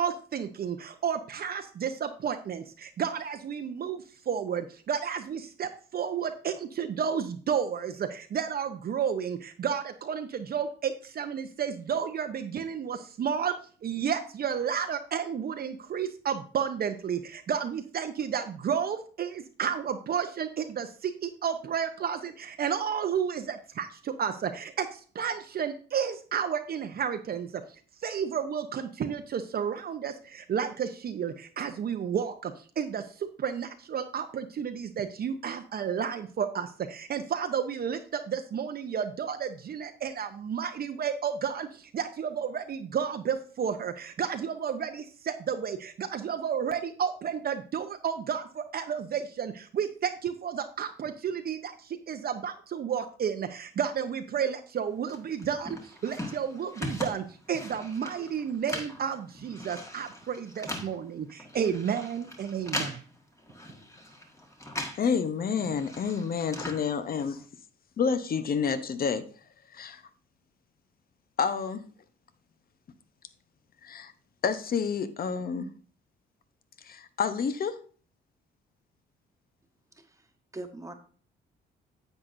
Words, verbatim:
thinking or past disappointments. God, as we move forward, God, as we step forward into those doors that are growing, God, according to Job eight seven, it says, though your beginning was small, yet your latter end would increase abundantly. God, we thank you that growth is our portion in the C E O prayer closet and all who is attached to us. Expansion is our inheritance. Favor will continue to surround us like a shield as we walk in the supernatural opportunities that you have aligned for us. And Father, we lift up this morning your daughter Jeanette in a mighty way, oh God, that you have already gone before her. God, you have already set the way. God, you have already opened the door, oh God, for elevation. We thank you for the opportunity that she is about to walk in. God, and we pray, let your will be done. Let your will be done in the mighty name of Jesus. I pray this morning. Amen and amen. Amen. Amen, Tanel. And bless you, Jeanette, today. Um, let's see. Um, Alicia? Good morning.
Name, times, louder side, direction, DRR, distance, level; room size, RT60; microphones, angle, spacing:
voice 1, 0.0-13.5 13.8-27.6 28.0-63.0, right 7 dB, 50° right, 6 dB, 0.7 m, -32 dB
sound 1, 55.1-65.1 65.4-67.4, left 1 dB, 15° left, 1.6 m, -40 dB
voice 2, 65.0-67.4 68.0-69.2 69.7-70.0 71.4-71.8 73.8-74.1 74.4-75.7 76.8-77.8, left 6 dB, 50° left, 12 dB, 0.9 m, -29 dB
voice 3, 79.9-80.3 80.5-80.9, right 2 dB, 15° right, 5 dB, 1.3 m, -41 dB
9.9 x 7.9 x 2.6 m, 0.42 s
cardioid pair, 90°, 20 cm